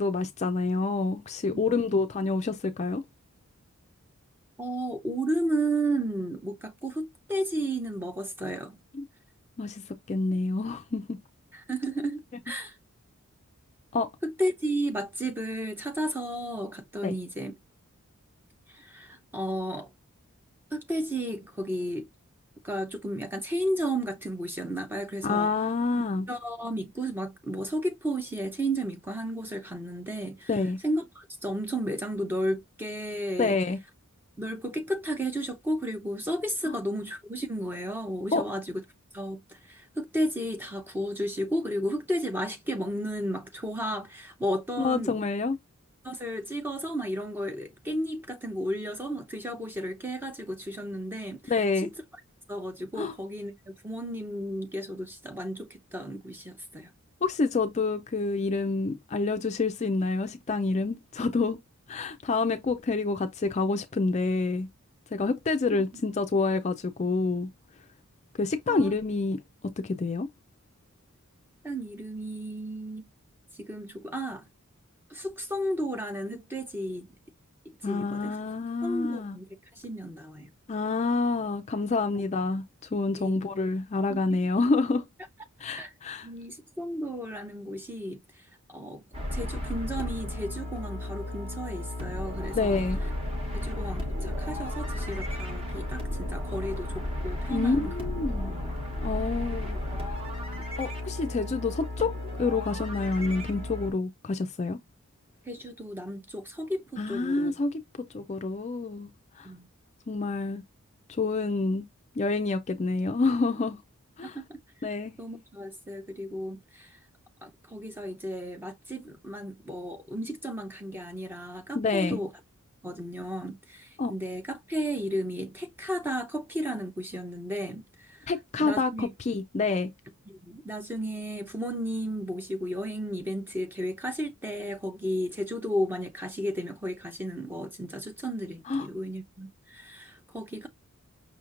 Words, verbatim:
오름도 맛있잖아요. 혹시 오름도 다녀오셨을까요? 어, 오름은 못 갔고 흑돼지는 먹었어요. 맛있었겠네요. 어, 흑돼지 맛집을 찾아서 네. 갔더니 이제 어, 흑돼지 거기가 조금 약간 체인점 같은 곳이었나 봐요. 그래서 아, 점 있고 막 뭐 서귀포시에 체인점 있고 한 곳을 갔는데 네. 생각보다 진짜 엄청 매장도 넓게 네. 넓고 깨끗하게 해주셨고 그리고 서비스가 너무 좋으신 거예요. 어, 오셔가지고 직접 흑돼지 다 구워주시고 그리고 흑돼지 맛있게 먹는 막 조합 뭐 어, 어떤 정말요? 것을 찍어서 막 이런 거 깻잎 같은 거 올려서 막 드셔보시라 이렇게 해가지고 주셨는데 네. 진짜 맛있어가지고 거기는 부모님께서도 진짜 만족했던 곳이었어요. 혹시 저도 그 이름 알려주실 수 있나요? 식당 이름? 저도 다음에 꼭 데리고 같이 가고 싶은데, 제가 흑돼지를 진짜 좋아해가지고, 그 식당 아, 이름이 어떻게 돼요? 식당 이름이 지금 조금 아 숙성도라는 흑돼지 집이거든요. 숙성도 아, 검색하시면 나와요. 아, 감사합니다. 좋은 네. 정보를 알아가네요. 이 숙성도라는 곳이 어, 제주 본점이 제주공항 바로 근처에 있어요. 그래서 네. 제주공항 도착하셔서 드시러 가기 딱 진짜 거리도 좁고 편한 그 음, 어, 어, 혹시 제주도 서쪽으로 가셨나요? 아니면 동쪽으로 가셨어요? 제주도 남쪽 서귀포 아, 쪽으로. 서귀포 쪽으로. 음. 정말 좋은 여행이었겠네요. 네. 너무 좋았어요. 그리고 아, 거기서 이제 맛집만 뭐 음식점만 간 게 아니라 네. 카페도 갔거든요. 어, 근데 카페 이름이 테카다 커피라는 곳이었는데 택하다 나중에 커피. 네. 나중에 부모님 모시고 여행 이벤트 계획하실 때 거기 제주도 만약 가시게 되면 거기 가시는 거 진짜 추천드릴게요. 왜냐면 거기가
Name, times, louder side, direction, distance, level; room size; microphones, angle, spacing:
voice 1, 0.0-3.0 8.9-9.1 9.6-9.8 10.1-11.2 13.9-14.1 17.0-17.2 25.2-26.3 30.5-30.8 33.4-33.8 36.7-36.8 38.3-38.5 44.8-45.6 51.5-51.9 53.0-53.1 57.2-61.6 61.9-64.7 65.1-67.5 68.4-69.4 69.8-70.3 77.8-79.4 80.7-85.0 85.6-86.3 92.5-93.0 97.5-98.5 99.0-99.8 100.8-104.8 107.0-107.8 108.1-109.1 109.4-109.5 110.1-110.6 111.2-111.8 112.2-113.8 114.2-114.4 114.8-115.1 121.7-122.2 124.0-124.1 128.3-129.9 138.7-138.9, left 3 dB, 30° left, 0.3 m, -28 dB
voice 2, 4.6-8.8 11.5-12.7 14.2-17.5 18.7-19.9 20.7-22.1 22.6-25.5 26.3-30.5 30.8-33.5 34.4-38.8 39.1-45.1 46.0-51.5 51.8-51.9 52.5-56.9 65.7-65.8 68.7-68.9 71.6-73.0 73.6-74.4 75.1-77.1 77.8-78.4 78.8-79.5 79.8-80.5 83.1-83.4 84.1-84.4 85.7-85.9 86.2-88.2 88.7-89.0 89.3-92.8 93.5-97.9 98.5-98.8 100.6-100.7 105.5-107.5 109.4-109.7 114.2-114.6 115.2-116.9 117.4-122.3 122.8-128.3 128.6-129.1 130.4-140.7, right 1 dB, 10° right, 0.6 m, -33 dB
sound 1, 89.1-103.9, left 1 dB, 25° right, 1.1 m, -33 dB
5.6 x 2.9 x 2.4 m
head